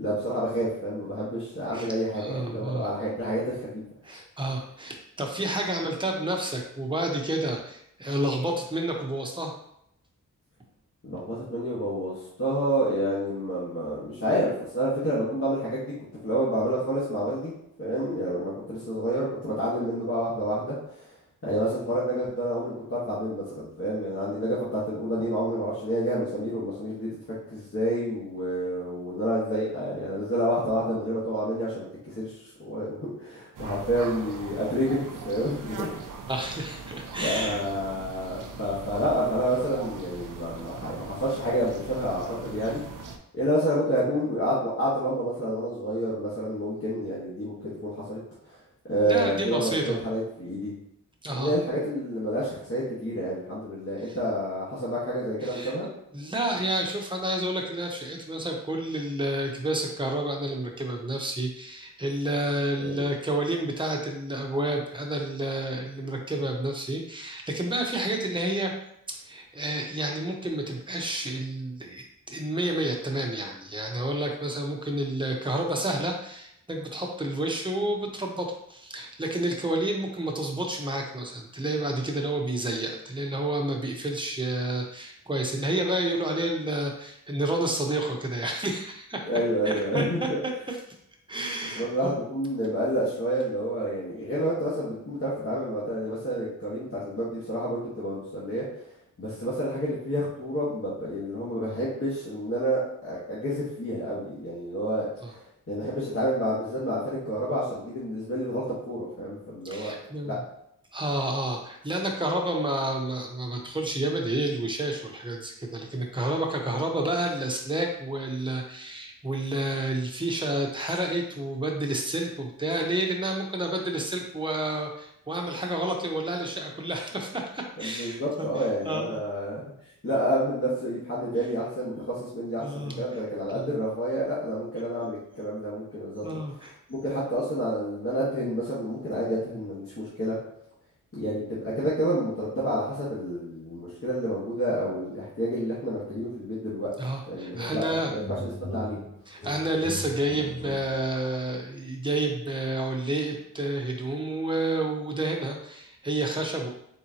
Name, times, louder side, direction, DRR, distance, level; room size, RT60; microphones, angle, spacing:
voice 1, 0.0-3.6 4.1-4.2 11.0-15.9 16.2-17.5 17.8-21.1 21.4-27.1 27.5-32.3 32.6-35.9 37.2-42.8 43.3-48.2 48.4-48.6 48.9-50.7 51.4-55.9 62.8-63.0 89.3-90.4 91.7-98.6 99.2-105.4 105.7-109.9 110.2-110.3 127.8-129.7 130.0-136.3 136.9-140.4 141.1-146.9 147.3-149.0, equal, 45° left, -8 dB, 1.5 m, -29 dB
voice 2, 1.7-2.9 4.0-9.5 36.3-37.6 49.0-50.0 51.2-51.6 54.0-54.2 55.4-55.7 56.1-68.7 69.1-89.3 89.6-90.8 91.3-92.2 105.2-105.3 109.6-110.4 110.9-128.5 128.8-129.2 132.6-133.0 133.5-133.7 136.2-136.7 147.0-148.1 149.3-156.7, right 1 dB, 15° right, 1 dB, 1.0 m, -30 dB
sound 1, 33.5-43.2, right 5 dB, 70° right, 0.6 m, -40 dB
sound 2, 147.5-147.9 148.2-151.3, left 1 dB, 20° left, 0.7 m, -39 dB
4.4 x 3.7 x 2.8 m, 0.77 s
cardioid pair, 65°, 33 cm